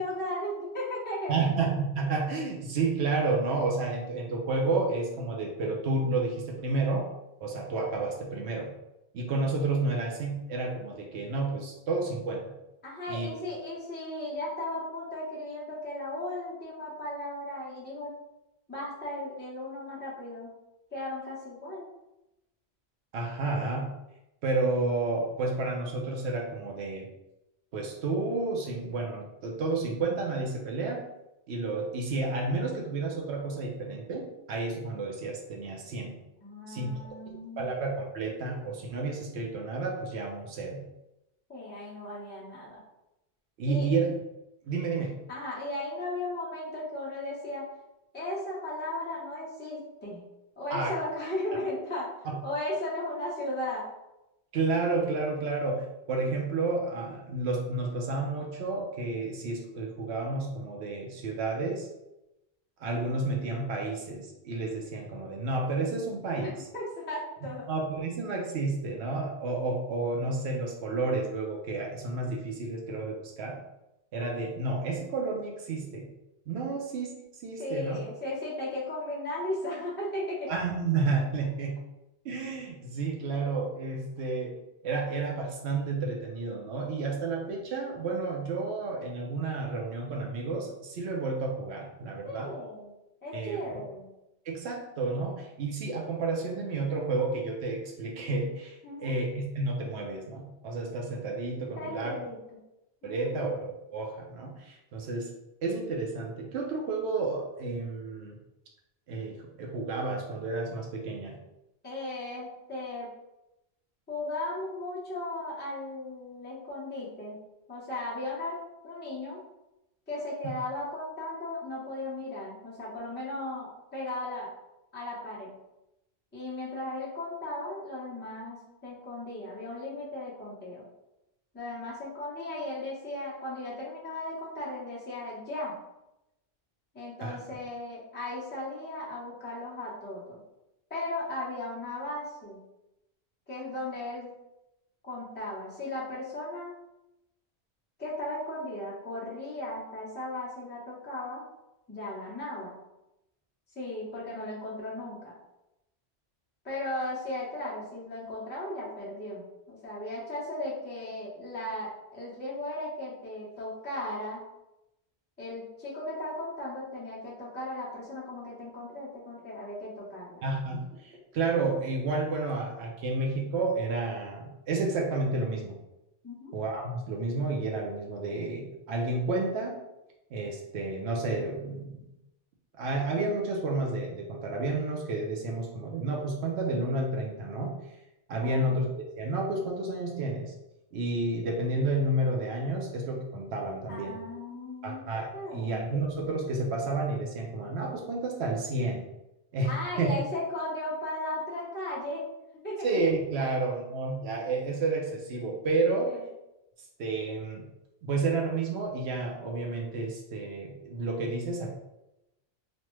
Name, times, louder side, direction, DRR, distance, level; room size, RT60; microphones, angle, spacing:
voice 1, 0.0-1.6 12.8-18.1 18.7-20.5 20.9-21.8 36.4-37.7 41.5-42.8 43.7-43.9 45.3-47.7 48.1-50.2 50.6-53.9 66.4-67.7 76.7-76.8 77.6-80.5 92.2-92.9 93.2-94.1 98.8-99.2 101.7-102.4 103.0-103.5 111.8-113.1 114.1-117.4 117.7-119.4 120.1-124.5 124.9-125.5 126.3-130.8 131.5-135.8 136.9-140.4 140.9-142.6 143.5-144.3 145.0-146.7 148.0-151.4 151.9-152.7 153.8-155.3 156.6-159.4 159.7-164.4 165.4-170.4 176.2-176.5 188.4-188.7 193.9-195.0 195.3-195.8 199.6-202.2 202.6-202.9 203.4-203.6 206.0-206.3, left 1 dB, 10° left, -7 dB, 0.8 m, -36 dB
voice 2, 1.3-7.1 7.4-8.7 9.1-12.4 13.1-13.3 23.1-23.9 24.4-27.1 27.7-31.0 31.5-36.2 36.7-36.9 37.6-40.8 43.6-44.1 44.7-45.2 50.7-50.9 52.3-52.4 54.5-61.9 62.8-66.5 67.7-73.6 74.1-76.1 76.5-77.1 77.4-78.0 80.5-81.7 82.2-84.5 84.8-92.5 93.3-93.8 94.5-102.2 103.0-105.3 105.6-108.4 109.1-111.4 137.2-137.4 170.4-175.7 176.5-179.8 180.3-182.1 182.8-187.7 188.3-188.9 189.2-190.5 190.9-194.2 194.8-199.0 199.5-200.1 202.8-206.1 207.0-207.6 208.0-211.7, right 3 dB, 85° right, 0 dB, 0.9 m, -31 dB
3.1 x 2.1 x 3.0 m, 0.90 s
omnidirectional pair, 1.1 m